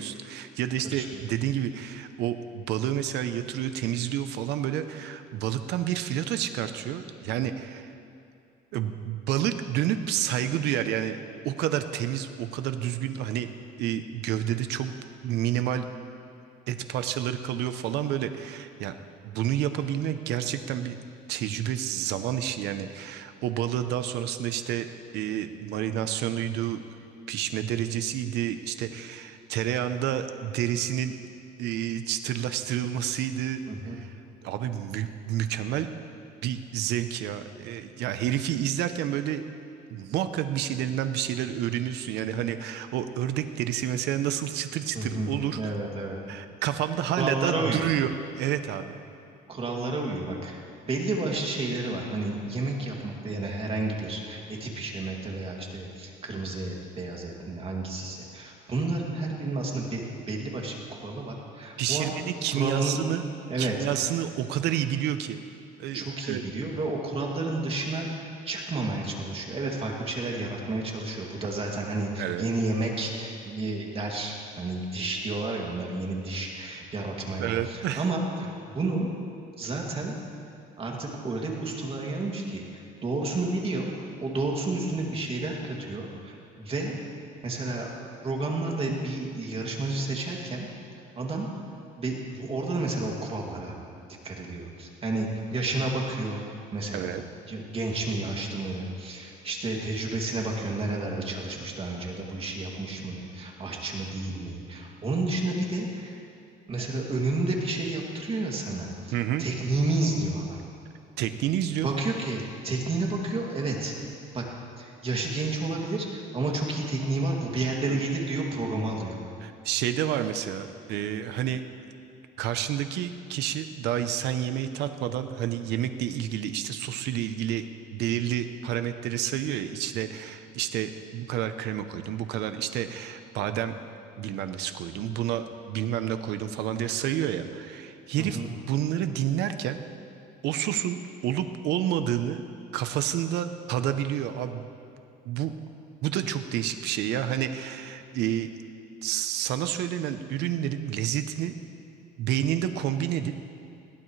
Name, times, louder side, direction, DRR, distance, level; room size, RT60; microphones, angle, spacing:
voice 1, 0.0-7.9 8.7-11.2 11.4-13.5 13.8-14.9 15.2-15.8 16.7-18.9 19.2-21.0 21.3-24.9 25.1-26.8 27.3-31.2 31.6-34.1 34.4-35.9 36.4-39.4 39.9-45.7 46.3-49.0 61.8-63.2 63.6-65.4 65.8-66.4 72.2-72.5 77.4-78.0 96.9-97.2 109.1-109.5 111.2-111.9 117.9-118.1 119.4-121.6 122.4-127.6 127.9-133.8 134.2-138.4 138.7-139.8 140.4-142.4 142.7-144.7 145.2-145.5 146.0-148.5 149.0-151.5 152.2-153.3, right 11 dB, 80° right, 9 dB, 0.8 m, -29 dB
voice 2, 44.9-45.3 45.6-46.2 47.2-47.9 49.5-62.2 62.5-63.0 63.5-64.0 65.9-79.1 79.6-80.1 80.8-83.9 84.2-87.0 87.4-87.9 88.2-90.7 91.2-91.5 92.0-93.7 94.2-96.4 96.7-97.1 97.5-106.2 106.7-110.6 111.8-113.9 114.3-114.4 114.8-119.2 138.2-138.5, right 2 dB, 35° right, -1 dB, 2.6 m, -31 dB
21.0 x 16.5 x 3.3 m, 2.5 s
cardioid pair, 110°, 17 cm